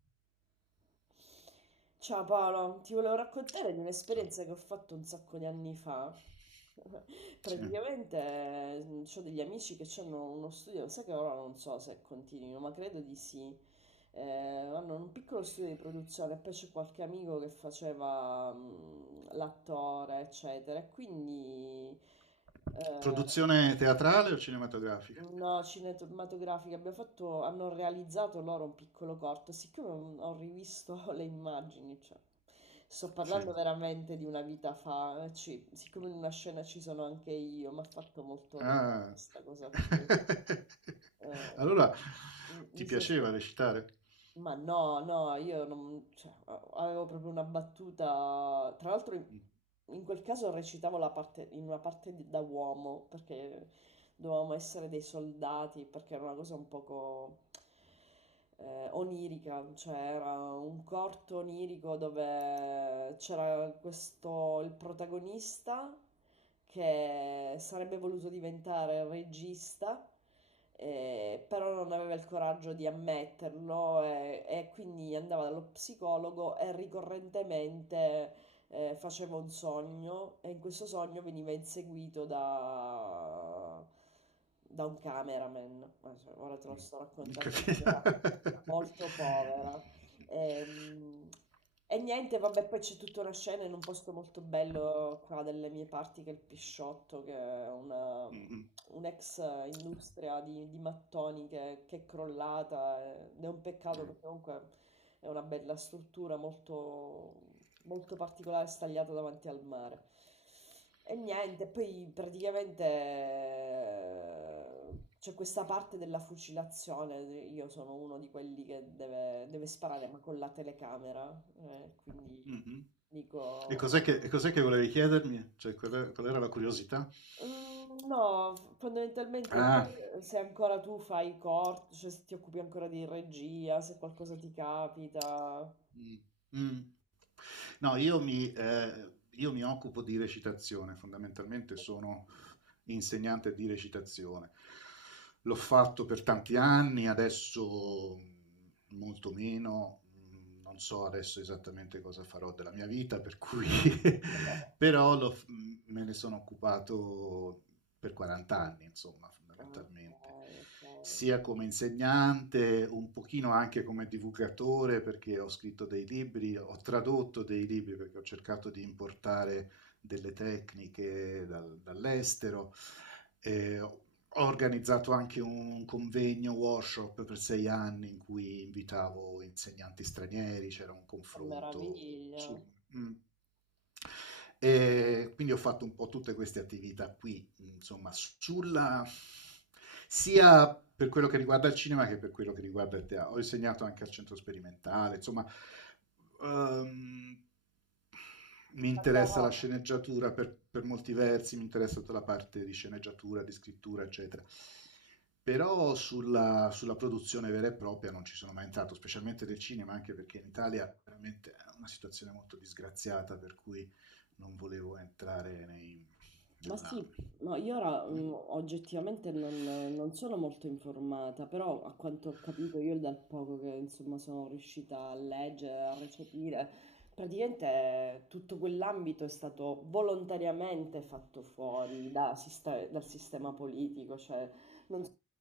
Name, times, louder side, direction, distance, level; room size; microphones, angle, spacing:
voice 1, 1.2-1.6 2.0-6.2 6.8-22.3 22.7-23.2 25.2-32.2 32.5-38.8 39.3-40.1 41.2-41.7 42.5-43.1 44.4-49.3 49.9-58.3 58.6-66.0 66.7-70.1 70.8-84.1 84.7-88.0 88.7-90.0 90.3-91.4 91.9-98.5 98.9-107.5 107.8-122.4 123.1-124.0 127.4-135.7 154.5-154.7 159.6-161.2 181.3-182.6 199.0-199.5 216.6-217.1 217.4-235.1, right 2 dB, 20° right, 0.9 m, -40 dB
voice 2, 23.0-25.2 33.3-33.4 38.6-39.1 39.7-40.6 41.3-43.8 86.7-86.8 87.2-87.9 89.0-89.4 90.8-90.9 98.3-98.6 103.9-104.1 122.4-122.8 123.7-127.8 129.5-129.8 136.0-136.2 136.5-136.8 137.4-142.5 142.9-148.3 148.9-157.5 158.0-159.3 159.6-160.1 160.5-173.9 174.3-182.0 182.4-182.6 182.9-183.1 184.0-190.7 191.0-195.9 196.4-197.4 198.1-200.5 200.7-205.0 205.5-213.4 213.7-216.0 216.6-216.9 219.6-219.8, right 4 dB, 45° right, 1.0 m, -34 dB
12.0 x 5.6 x 2.5 m
wide cardioid pair, 60°, 35 cm